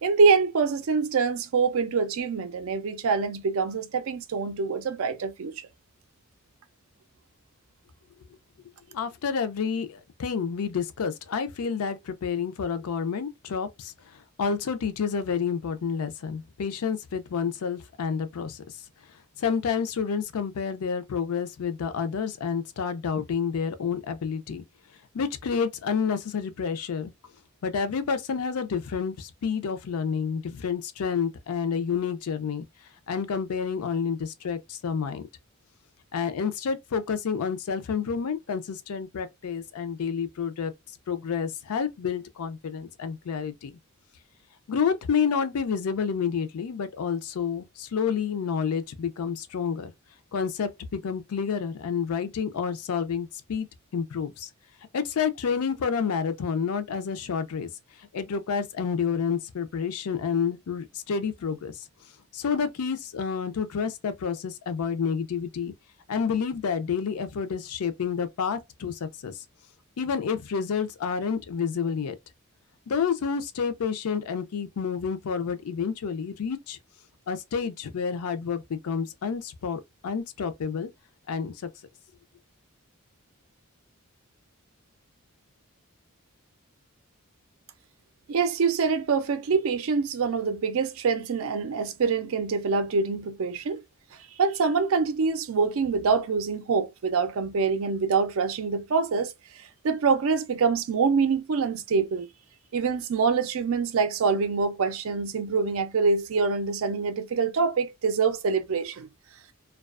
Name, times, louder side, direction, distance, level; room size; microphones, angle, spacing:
voice 1, 0.0-5.5 88.3-93.8 94.4-99.3 99.8-102.3 102.7-109.1, right 5 dB, 70° right, 0.4 m, -25 dB
voice 2, 8.9-18.8 19.4-24.6 25.1-27.1 27.6-32.6 33.1-35.2 36.1-40.7 41.1-43.8 44.7-49.9 50.3-53.7 53.9-54.5 54.9-57.7 58.0-61.9 62.3-65.7 66.1-69.4 70.0-72.2 72.9-76.8 77.3-80.9 81.3-81.5, left 6 dB, 80° left, 0.4 m, -29 dB
2.3 x 2.3 x 2.3 m
head